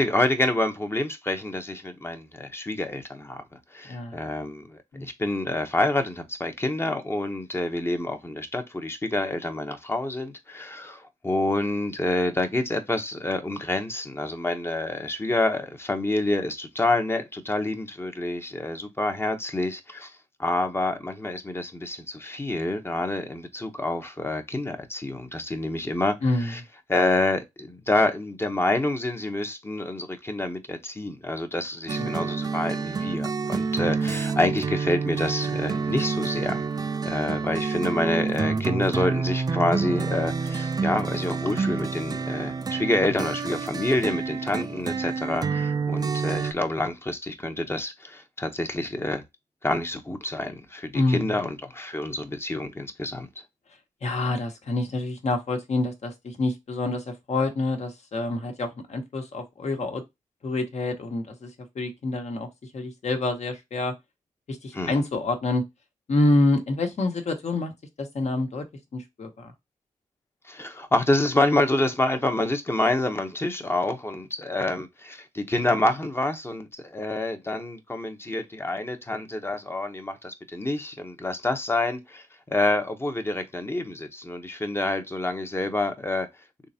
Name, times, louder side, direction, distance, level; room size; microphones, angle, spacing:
voice 1, 0.0-3.4 3.7-20.1 20.4-26.6 26.9-36.6 37.0-49.2 49.6-53.3 64.7-65.0 70.5-86.3, left 2 dB, 15° left, 0.8 m, -27 dB
voice 2, 3.9-4.2 4.9-5.1 26.2-26.5 32.0-32.1 50.9-51.4 54.0-60.0 60.4-61.5 61.7-63.9 64.5-65.6 66.1-68.6 68.9-69.5, left 2 dB, 55° left, 1.2 m, -27 dB
sound 1, 31.9-46.5, right 5 dB, 30° right, 0.4 m, -28 dB
3.8 x 3.2 x 2.7 m
cardioid pair, 75°, 14 cm